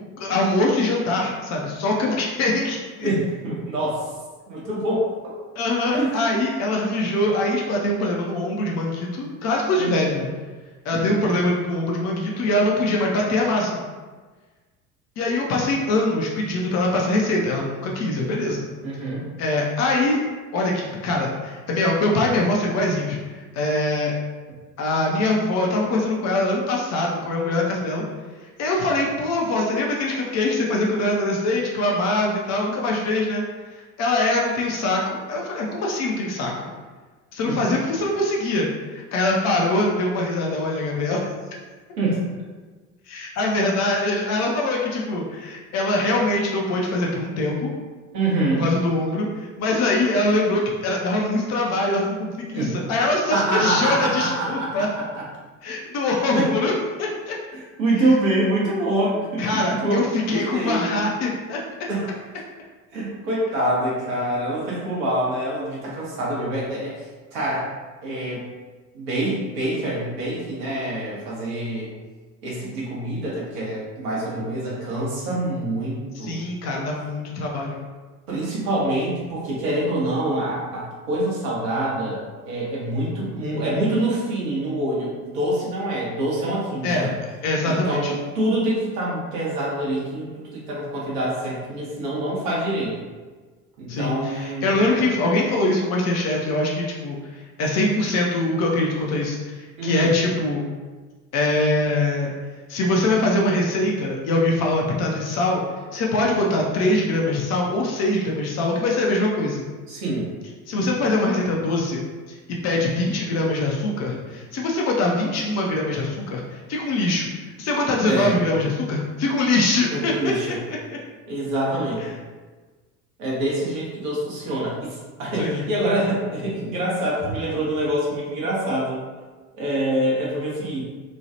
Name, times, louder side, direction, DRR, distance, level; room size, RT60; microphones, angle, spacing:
voice 1, 0.2-3.1 5.6-10.3 10.8-13.8 15.2-18.6 19.4-20.2 20.5-23.2 23.5-24.1 24.8-28.0 28.6-33.4 34.0-35.0 35.3-36.7 37.3-41.3 43.1-47.7 48.5-54.9 55.6-56.7 57.0-57.3 59.4-61.6 76.2-77.8 86.8-87.1 87.4-88.1 93.9-97.2 97.6-100.7 101.3-102.3 102.7-105.6 105.9-109.6 110.7-112.0 112.6-117.3 117.6-120.8 125.4-125.6, left 2 dB, 40° left, -1 dB, 0.6 m, -23 dB
voice 2, 3.0-4.1 4.5-5.1 5.9-6.1 9.8-10.2 10.9-11.3 18.8-19.2 37.4-37.6 42.0-42.3 48.1-48.7 52.5-52.7 53.3-55.2 56.3-56.5 57.5-60.1 60.3-60.9 61.9-62.2 62.9-67.7 68.0-68.4 68.9-71.9 72.4-76.4 78.3-87.1 87.7-93.1 93.8-94.7 99.8-100.1 109.9-110.3 118.0-118.3 119.9-120.6 121.3-122.2 123.2-129.0 129.5-130.8, right 1 dB, 65° right, -5 dB, 1.2 m, -25 dB
3.0 x 2.3 x 2.7 m, 1.3 s
figure-of-eight pair, 70°, 44 cm